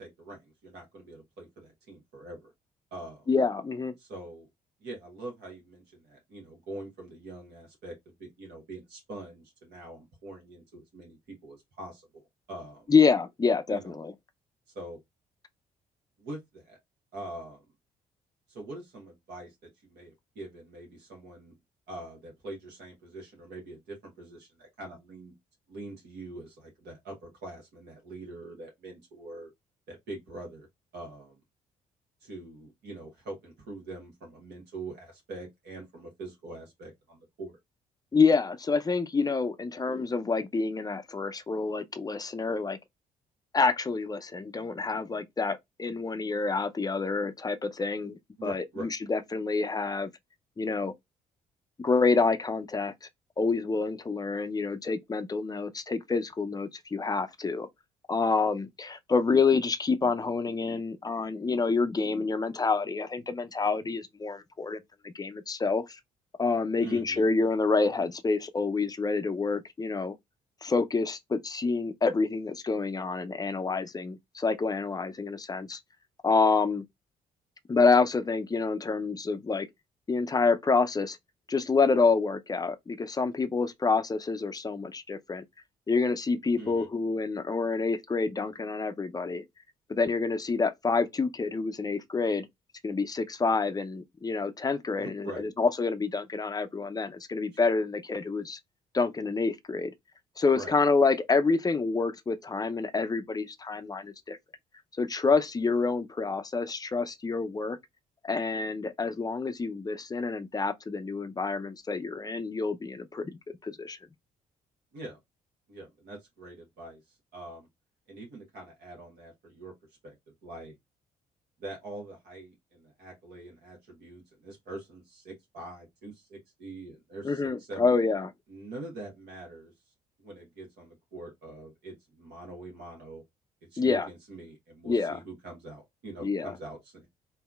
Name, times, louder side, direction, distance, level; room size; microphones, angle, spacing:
voice 1, 0.0-2.5 2.9-3.3 4.0-4.5 4.8-12.1 12.5-12.9 13.7-14.0 14.7-15.0 16.2-16.8 17.1-17.6 18.5-19.5 19.8-21.6 21.9-25.3 25.7-29.5 29.9-30.7 30.9-31.4 32.2-37.6 48.4-48.9 66.8-67.2 86.6-86.9 95.0-95.5 97.5-97.6 100.5-100.7 114.9-115.2 115.7-117.0 117.3-117.7 118.1-119.7 120.0-120.1 120.4-120.8 121.6-127.9 128.5-129.7 130.2-133.2 133.6-137.1, right 2 dB, 65° right, 1.1 m, -44 dB
voice 2, 3.3-3.9 12.9-14.1 38.1-42.8 43.5-50.1 50.6-50.9 51.8-53.1 53.4-57.7 58.1-66.0 66.4-70.2 70.6-75.8 76.2-76.8 77.7-79.7 80.1-81.2 81.5-85.4 85.9-89.4 89.9-92.5 92.8-98.6 98.9-99.9 100.4-104.4 104.9-107.8 108.2-114.0 127.2-128.3 133.8-134.1 134.9-135.2 136.2-136.5, left 4 dB, 20° left, 0.5 m, -27 dB
3.5 x 2.0 x 2.3 m
hypercardioid pair, 50°, 19 cm